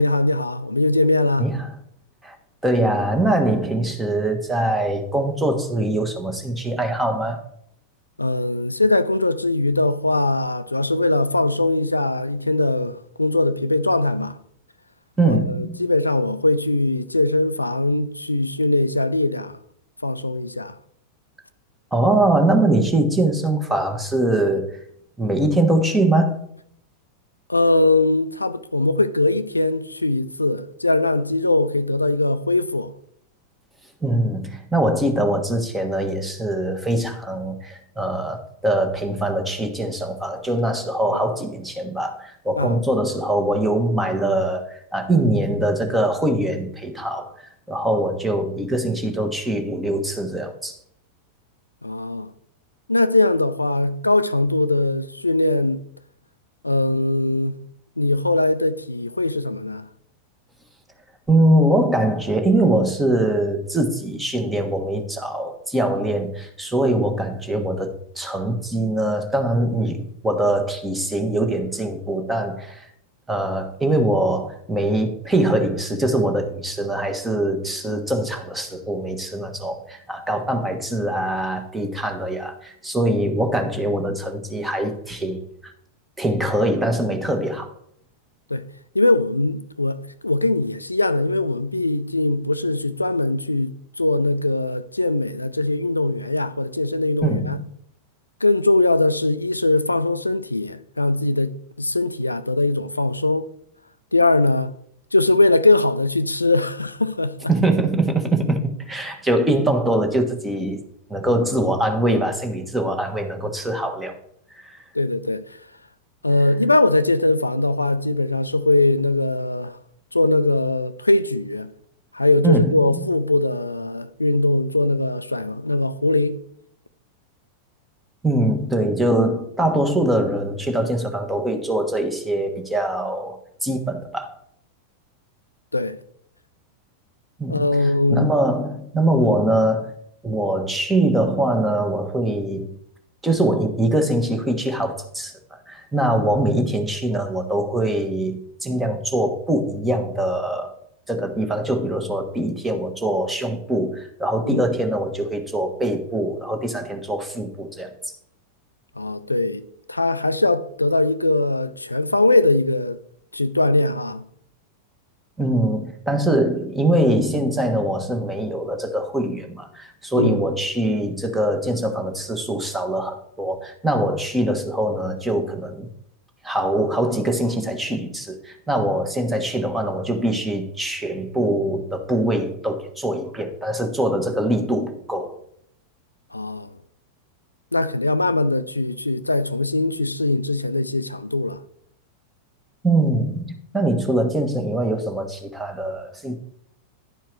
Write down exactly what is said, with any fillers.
你好，你好，我们又见面了。你好，对呀，那你平时在工作之余有什么兴趣爱好吗？嗯，现在工作之余的话，主要是为了放松一下一天的工作的疲惫状态嘛。嗯，嗯，基本上我会去健身房去训练一下力量，放松一下。哦，那么你去健身房是每一天都去吗？嗯，差不多，我们会隔一天去一次，这样让肌肉可以得到一个恢复。嗯，那我记得我之前呢也是非常呃的频繁的去健身房，就那时候好几年前吧，我工作的时候我有买了啊、一年的这个会员配套，然后我就一个星期都去五六次这样子。啊，那这样的话，高强度的训练，嗯，你后来的体会是什么呢？嗯，我感觉，因为我是自己训练，我没找教练，所以我感觉我的成绩呢，当然你我的体型有点进步，但呃，因为我没配合饮食，就是我的饮食呢还是吃正常的食物，没吃那种啊高蛋白质啊、低碳的呀，所以我感觉我的成绩还挺挺可以，但是没特别好。对，因为我们我我跟你也是一样的，因为我们毕竟不是去专门去做那个健美的这些运动员呀，或者健身的运动员嗯。啊，更重要的是，一是放松身体，让自己的身体啊得到一种放松；第二呢，就是为了更好的去吃。就运动多了，就自己能够自我安慰吧，心理自我安慰，能够吃好料。对对对，呃，一般我在健身房的话，基本上是会那个做那个推举，还有就是嗯，做腹部的运动，做那个甩那个壶铃。嗯，对，就大多数的人去到健身房都会做这一些比较基本的吧。对，嗯，那嗯，么，那么我呢，我去的话呢，我会，就是我一一个星期会去好几次嘛。那我每一天去呢，我都会尽量做不一样的这个地方。就比如说第一天我做胸部，然后第二天呢，我就会做背部，然后第三天做腹部这样子。啊，对，他还是要得到一个全方位的一个去锻炼啊。嗯，但是因为现在呢，我是没有了这个会员嘛，所以我去这个健身房的次数少了很多。那我去的时候呢，就可能好好几个星期才去一次。那我现在去的话呢，我就必须全部的部位都给做一遍，但是做的这个力度不够。哦，那肯定要慢慢的去去再重新去适应之前的一些强度了。嗯，那你除了健身以外，有什么其他的兴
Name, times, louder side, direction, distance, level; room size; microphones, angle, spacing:
voice 1, 0.0-1.5 8.2-14.4 15.2-19.6 20.0-20.7 27.5-32.9 41.1-41.2 42.6-42.8 51.8-52.3 52.9-55.8 56.6-57.6 58.0-59.9 88.5-88.6 88.9-97.6 98.4-103.5 104.1-104.7 105.1-107.4 114.9-115.6 116.2-119.8 120.1-121.7 122.1-126.4 135.7-136.0 137.5-138.4 139.2-139.4 154.5-154.6 159.0-163.0 163.3-164.2 170.1-170.4 186.3-186.7 187.7-191.6, left 2 dB, 85° left, 0.3 m, -21 dB
voice 2, 1.4-1.7 2.2-2.4 2.6-7.4 15.2-15.8 21.9-24.8 25.2-26.4 34.0-47.3 47.7-50.8 61.3-72.9 73.3-85.7 86.2-87.7 97.2-97.6 107.5-110.8 111.1-114.2 114.5-114.8 122.4-123.0 128.2-134.4 137.4-137.8 138.1-139.9 140.2-142.7 143.2-150.7 151.1-157.9 165.4-175.9 176.4-185.3 192.8-196.4, right 1 dB, 10° right, 1.3 m, -23 dB
11.0 x 4.5 x 4.6 m
figure-of-eight pair, 90°, 0 cm